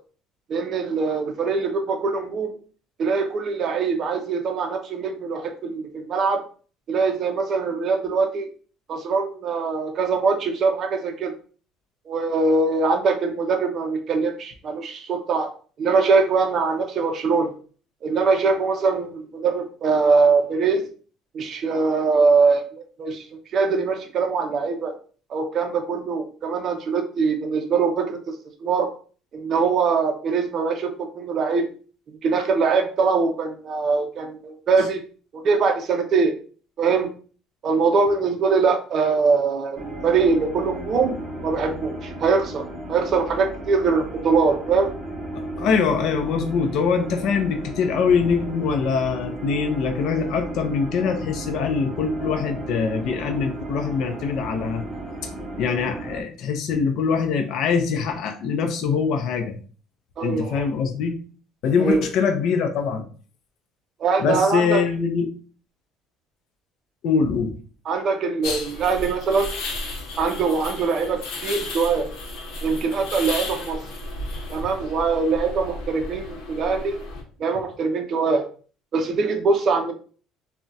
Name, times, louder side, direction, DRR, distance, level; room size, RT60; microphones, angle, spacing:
voice 1, 0.5-2.6 3.0-6.4 6.9-8.5 8.9-11.3 12.1-15.5 15.8-17.5 18.0-20.9 21.3-22.6 23.0-24.9 25.3-28.3 28.6-28.9 29.3-31.7 32.1-35.0 35.3-36.3 36.8-37.1 37.6-44.9 60.2-60.7 61.8-62.0 64.0-64.8 67.9-69.5 70.2-72.1 72.6-73.8 74.5-77.0 77.4-78.4 78.9-79.9, right 4 dB, 40° right, 4 dB, 0.4 m, -22 dB
sound 1, 39.8-56.2, right 1 dB, 10° right, 0.7 m, -34 dB
voice 2, 45.6-54.8 55.2-55.3 55.6-59.6 60.2-61.1 61.6-63.0 64.2-65.3 67.0-67.5, left 5 dB, 60° left, 5 dB, 0.5 m, -23 dB
sound 2, 68.4-77.2, left 2 dB, 85° left, 0.8 m, -33 dB
2.3 x 2.1 x 3.9 m, 0.40 s
cardioid pair, 150°, 0 cm